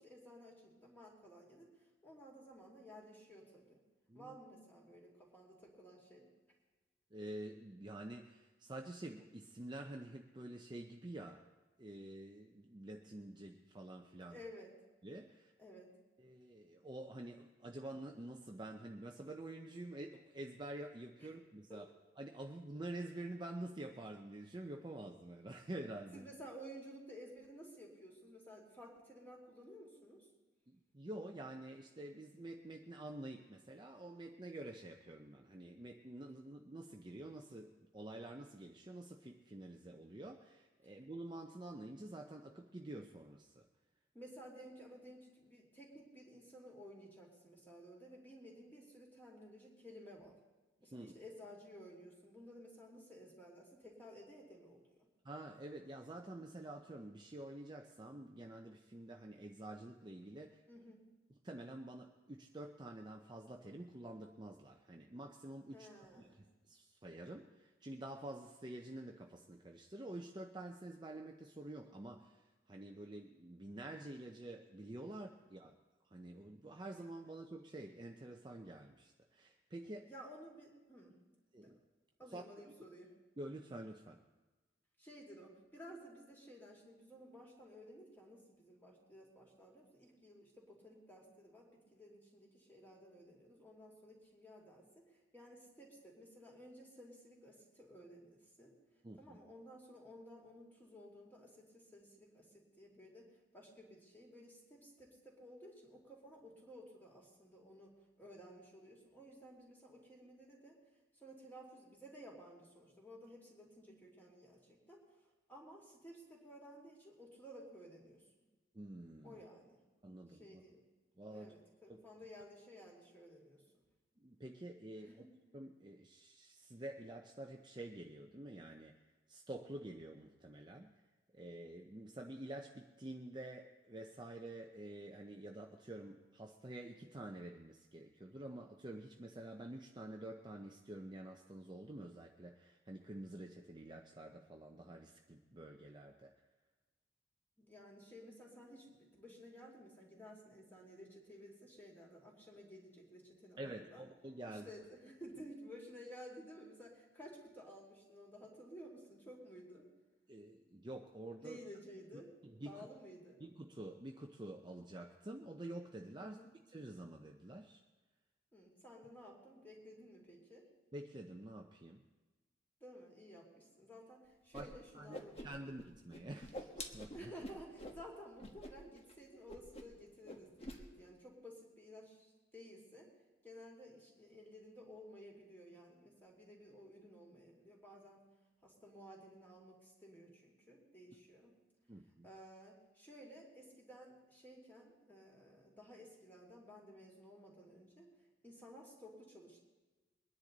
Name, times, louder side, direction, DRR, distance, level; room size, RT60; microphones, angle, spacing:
voice 1, 0.0-1.7 2.0-3.8 4.1-6.3 14.3-14.7 15.6-15.9 21.2-21.3 21.7-21.8 26.1-30.3 44.1-50.3 50.8-55.1 60.7-61.1 65.7-66.5 75.0-75.1 80.0-81.2 81.6-81.7 82.2-83.2 85.0-98.7 99.2-110.8 111.1-115.0 115.5-118.2 119.2-119.8 120.3-120.8 121.3-123.6 125.0-125.4 147.6-154.0 154.5-159.9 161.4-162.3 162.6-163.4 166.2-166.5 168.5-170.7 172.8-175.7 177.1-183.1 183.4-188.3 188.6-191.6 192.2-198.1 198.4-199.6, equal, 10° left, -2 dB, 2.7 m, -55 dB
voice 2, 7.1-11.4 11.8-14.4 15.0-15.5 16.2-21.9 22.2-26.3 30.7-43.6 50.9-51.1 55.2-60.6 61.4-65.9 66.1-72.4 72.7-75.8 76.1-80.1 81.5-81.8 82.3-82.4 83.4-84.2 99.0-99.4 118.7-119.4 120.0-120.6 121.2-121.5 121.9-122.0 124.2-125.3 125.5-129.0 129.3-130.9 131.3-146.3 153.6-154.7 160.3-161.6 162.4-162.9 163.4-166.4 166.7-167.8 170.9-172.0 174.5-177.3 191.9-192.3, right 1 dB, 25° right, 2 dB, 0.6 m, -49 dB
Whoosh swoosh swish, 174.5-174.6 174.9-175.8 176.1-178.0 178.4-178.7 179.0-179.1 179.5-180.0 180.2-180.8, left 1 dB, 30° left, 1.2 m, -48 dB
23.0 x 10.5 x 4.0 m, 1.2 s
head